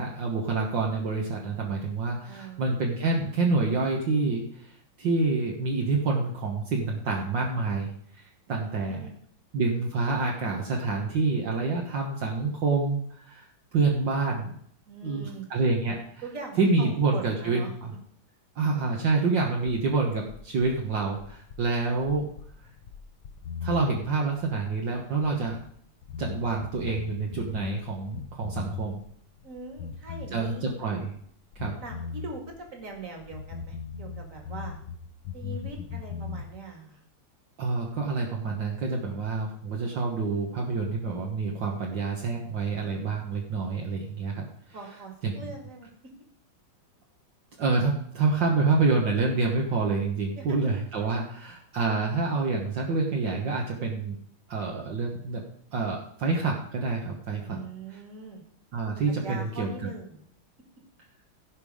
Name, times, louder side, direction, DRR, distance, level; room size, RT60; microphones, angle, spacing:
voice 1, 0.0-9.0 9.5-14.6 15.0-16.2 16.6-17.9 18.6-22.3 23.6-25.6 26.2-29.0 30.3-31.1 31.6-31.8 37.6-44.5 45.2-45.3 47.6-54.2 54.5-55.4 55.7-57.6 57.9-58.0 58.7-59.9, right 3 dB, 65° right, -1 dB, 2.0 m, -27 dB
voice 2, 2.3-2.7 8.5-9.1 14.9-15.5 16.2-17.7 29.4-30.8 31.8-34.8 35.3-37.0 44.7-45.9 50.4-50.6 57.4-58.4 59.2-60.2, right 4 dB, 40° right, 2 dB, 2.5 m, -41 dB
sound 1, 20.3-25.8 26.0-29.1 29.4-31.2 31.5-35.0 35.2-36.5, left 6 dB, 60° left, 1.1 m, -39 dB
16.5 x 5.4 x 4.9 m, 0.66 s
omnidirectional pair, 2.3 m